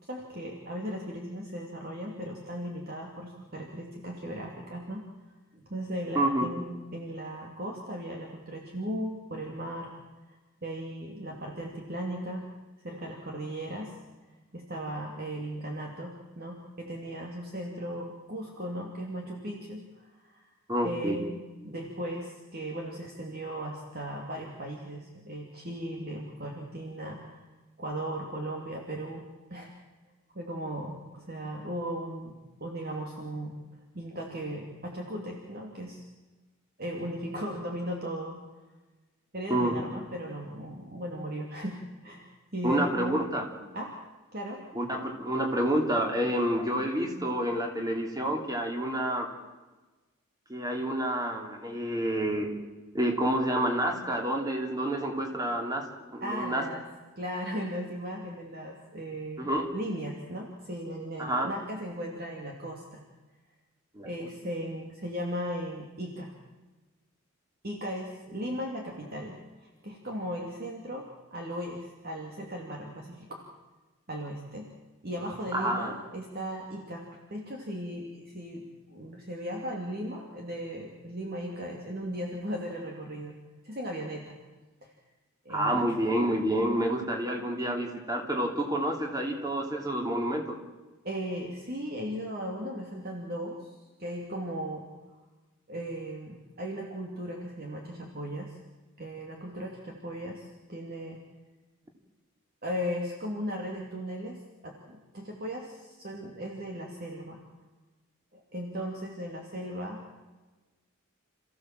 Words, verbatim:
Sabes que a veces las civilizaciones se desarrollan, pero están limitadas por sus características geográficas, ¿no? Entonces en la, Ujú. en, en la costa había la cultura Chimú, por el mar, de ahí la parte altiplánica, cerca de las cordilleras, estaba el incanato, ¿no? Que tenía su centro Cusco, ¿no? Que es Machu Picchu. Ok. Eh, después que, bueno, se extendió hasta varios países, eh, Chile, un poco de Argentina, Ecuador, Colombia, Perú. Fue como, o sea, hubo un, un, digamos, un Inca que, Pachacútec, ¿no? Que es, eh, unificó, dominó todo. Quería dominar Mm, más, pero no, bueno, murió. Y de Una ahí, pregunta. ah, claro, Una, pre- una pregunta. Em, yo he visto en la televisión que hay una, que hay una, eh, eh, ¿cómo se llama? Nazca. ¿Dónde, es- dónde se encuentra Nazca? ah, Nazca. las, claro, las imágenes, las eh, Ujú. líneas, ¿no? Sí, la línea. Ajá. Nacca se encuentra en la costa. La cosa. Es en- se llama en Ica. Ica es, Lima es la capital, que es como el centro al oeste, al, cerca del mar, al Pacífico, al oeste. Y abajo de Lima Ajá. está Ica. De hecho, si, si se viaja en Lima, de Lima a Ica, es- en un día se puede hacer el recorrido. Se hace en avioneta, en Ah, muy bien, muy bien. Me gustaría algún día visitar, pero tú conoces ahí todos esos monumentos. Eh, sí, he ido a uno, me faltan dos, que hay como, eh, hay una cultura que se llama Chachapoyas. Eh, la cultura Chachapoyas tiene, eh, es como una red de túneles. A- Chachapoyas son, es de la selva. Entonces, en la selva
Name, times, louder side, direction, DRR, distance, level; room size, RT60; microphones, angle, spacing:
voice 1, 0.0-5.1 5.5-9.9 10.3-12.4 12.8-14.0 14.5-20.5 20.8-21.3 21.6-27.5 27.8-29.2 29.5-29.7 30.3-33.6 33.9-36.0 36.8-38.4 39.3-43.2 43.7-43.9 44.3-44.6 56.2-56.9 57.2-63.0 64.0-66.3 67.6-73.4 74.1-74.7 75.0-83.3 83.6-84.4 84.8-84.9 85.4-85.9 91.0-94.9 95.7-98.6 99.0-101.2 102.6-107.4 108.3-110.1, equal, 45° right, 0 dB, 2.7 m, -37 dB
voice 2, 6.1-6.5 20.7-21.2 39.5-39.8 42.6-43.5 44.7-49.3 50.5-52.5 52.9-55.9 56.1-56.6 59.4-59.7 61.2-61.5 63.9-64.3 75.5-75.9 85.5-90.6, right 1 dB, 15° right, 2 dB, 3.0 m, -28 dB
28.0 x 15.5 x 7.6 m, 1.2 s
head